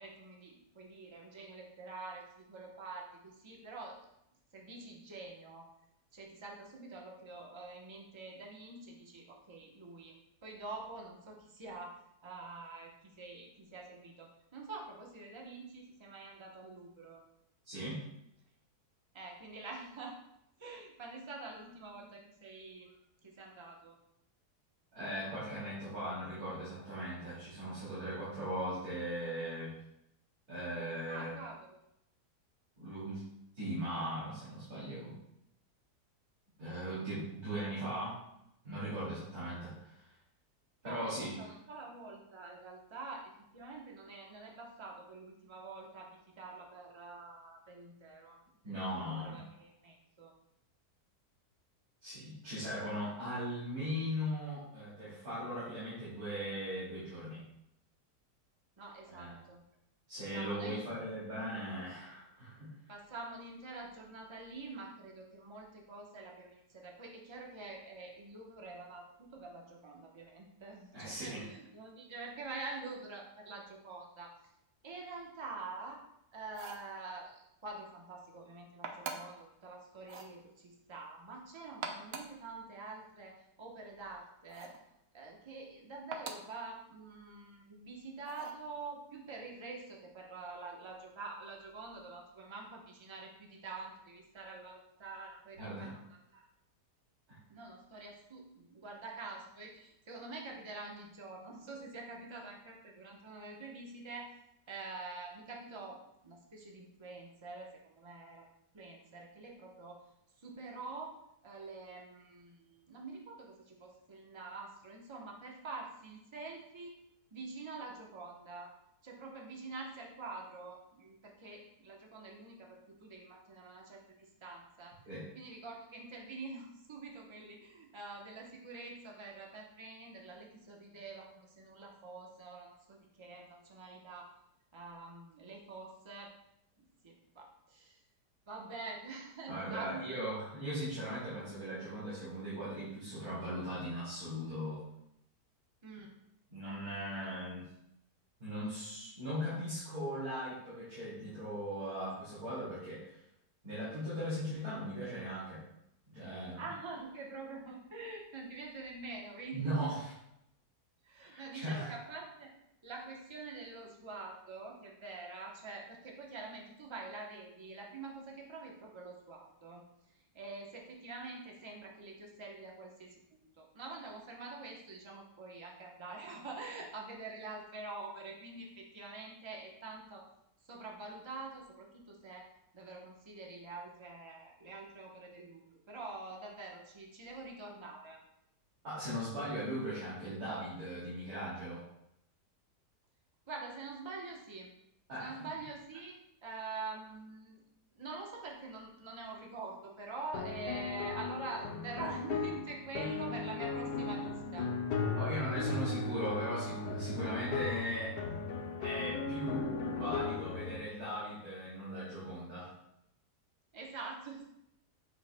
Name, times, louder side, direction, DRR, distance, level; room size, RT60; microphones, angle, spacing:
voice 1, 0.0-4.0 4.5-5.7 6.1-10.1 10.4-12.0 12.2-17.2 19.1-20.2 20.6-23.0 23.2-24.0 31.1-31.8 40.9-48.4 48.9-50.3 58.8-59.6 60.2-60.8 62.9-74.3 74.8-76.0 76.3-84.7 85.1-96.4 97.5-104.4 104.7-106.0 106.2-108.5 108.7-110.1 110.4-116.9 117.3-118.7 119.0-125.0 125.3-134.3 134.7-136.3 136.8-138.0 138.5-140.1 145.8-146.1 156.6-159.9 161.0-162.5 162.8-180.3 180.7-182.5 182.7-188.2 193.5-194.7 195.2-196.2 196.4-197.6 197.9-204.7 213.7-214.4, right 3 dB, 25° right, 0 dB, 0.7 m, -46 dB
voice 2, 17.6-18.0 24.9-29.7 30.5-31.3 32.8-33.2 33.5-35.2 36.6-38.2 38.6-40.0 40.8-41.4 48.6-49.4 52.0-57.4 59.1-59.4 60.1-62.7 70.9-71.5 95.6-95.9 125.1-125.3 139.5-144.9 146.5-147.6 148.4-153.2 153.6-155.6 156.1-156.6 159.5-160.0 161.2-161.9 188.8-191.8 195.1-195.3 205.1-208.2 208.8-212.7, equal, 60° right, -11 dB, 2.9 m, -39 dB
sound 1, 76.5-76.9 78.8-79.4 80.0-80.4 81.7-82.4 84.5-84.8 86.1-86.6 88.2-88.6, right 4 dB, 85° right, 0.5 m, -43 dB
sound 2, 200.3-210.8, left 4 dB, 85° left, 1.4 m, -37 dB
7.9 x 5.5 x 2.2 m, 0.79 s
omnidirectional pair, 1.8 m